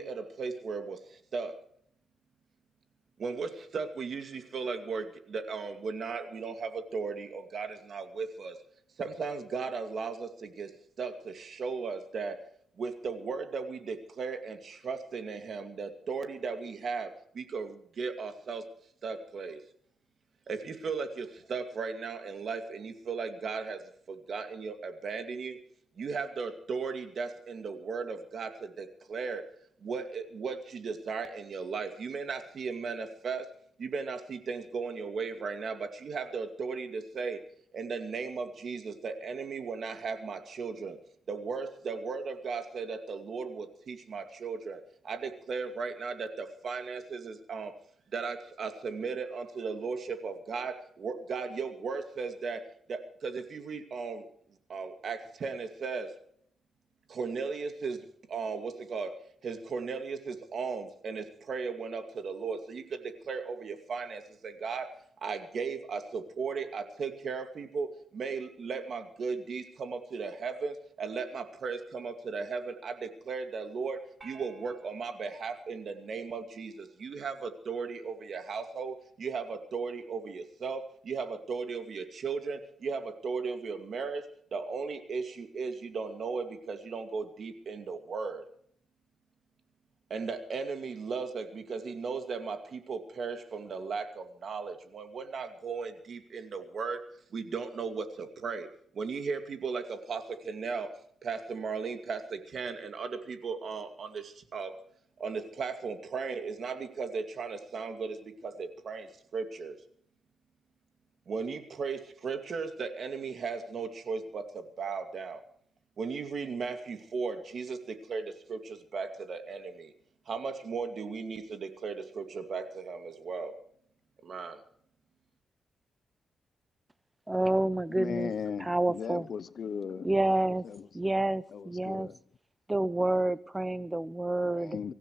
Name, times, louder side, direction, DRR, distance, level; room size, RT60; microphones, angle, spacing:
voice 1, 0.0-1.6 3.2-8.6 9.0-12.4 12.8-18.6 19.0-19.6 20.5-25.6 26.0-29.5 29.8-33.5 33.8-37.4 37.7-41.0 41.3-47.7 48.1-52.6 52.9-54.3 54.7-56.1 57.1-64.9 65.2-88.4 90.1-97.0 97.3-98.7 98.9-100.9 101.2-104.8 105.2-109.8 111.3-115.4 116.0-119.9 120.3-123.5 124.2-124.6, right 5 dB, 55° right, 7 dB, 2.3 m, -36 dB
sound 1, 74.2-76.7, right 3 dB, 30° right, 4.5 m, -58 dB
voice 2, 127.3-128.3 128.6-129.3 130.0-130.6 130.9-132.1 132.7-134.8, right 1 dB, 10° right, 17 dB, 0.7 m, -28 dB
voice 3, 127.9-130.1 130.6-130.9 131.5-132.2 134.5-134.9, left 7 dB, 50° left, 15 dB, 0.8 m, -37 dB
25.0 x 15.0 x 3.2 m, 0.65 s
cardioid pair, 130°, 0 cm